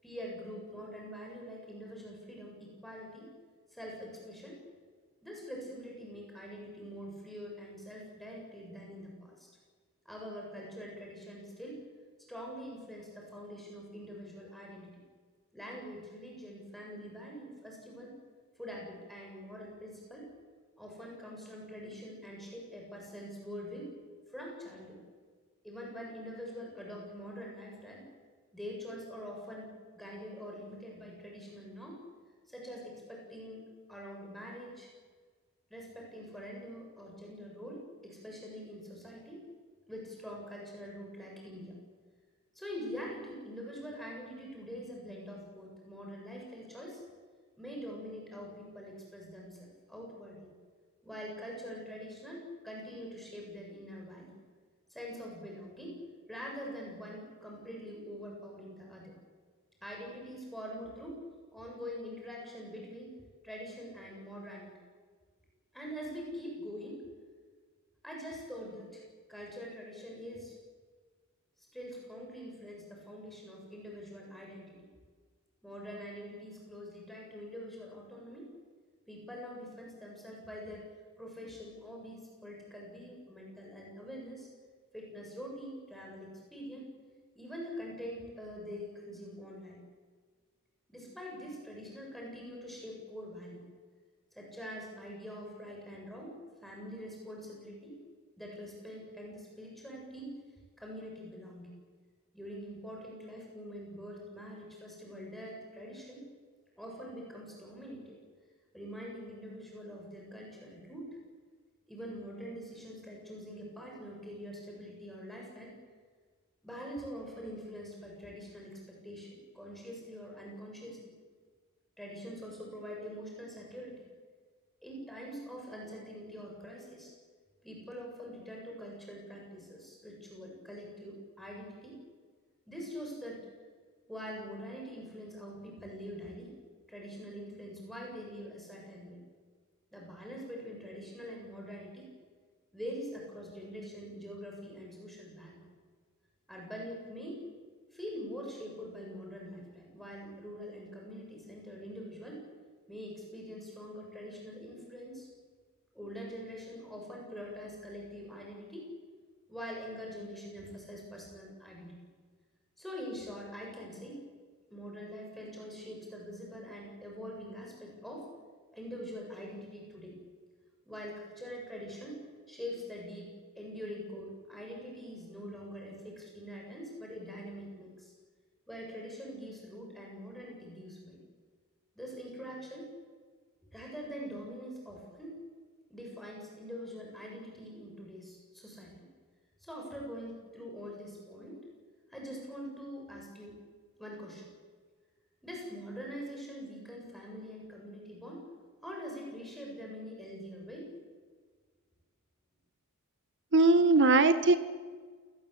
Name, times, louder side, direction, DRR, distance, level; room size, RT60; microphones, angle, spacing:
voice 1, 0.0-3.3 3.7-4.6 5.2-9.5 10.0-11.8 12.3-14.9 15.5-18.1 18.6-20.3 20.8-23.9 24.3-25.0 25.6-28.1 28.5-32.0 32.5-33.6 33.9-34.9 35.7-39.4 39.9-41.8 42.5-47.0 47.6-50.5 51.0-54.3 54.9-56.0 56.3-59.1 59.8-61.2 61.5-64.7 65.7-67.0 68.0-69.0 69.3-70.6 71.7-74.8 75.6-78.5 79.1-80.9 81.2-84.5 84.9-86.9 87.3-89.8 90.9-93.6 94.3-98.0 98.4-100.4 100.8-101.7 102.3-106.3 106.8-108.2 108.7-111.2 111.9-115.7 116.6-121.2 122.0-124.0 124.8-127.1 127.6-131.9 132.7-133.4 134.1-136.5 136.9-139.2 139.9-142.1 142.7-145.7 146.5-147.4 147.9-152.5 152.9-155.3 155.9-158.9 159.5-161.9 162.8-164.2 164.7-168.3 168.7-170.2 170.9-178.1 178.7-181.2 181.9-182.9 183.7-185.4 185.9-189.1 189.6-191.6 192.1-193.6 194.0-194.5 195.4-198.5 198.8-200.9, equal, ahead, -2 dB, 7.8 m, -44 dB
voice 2, 203.5-204.6, right 3 dB, 55° right, 10 dB, 1.7 m, -21 dB
28.5 x 20.0 x 8.5 m, 1.5 s
head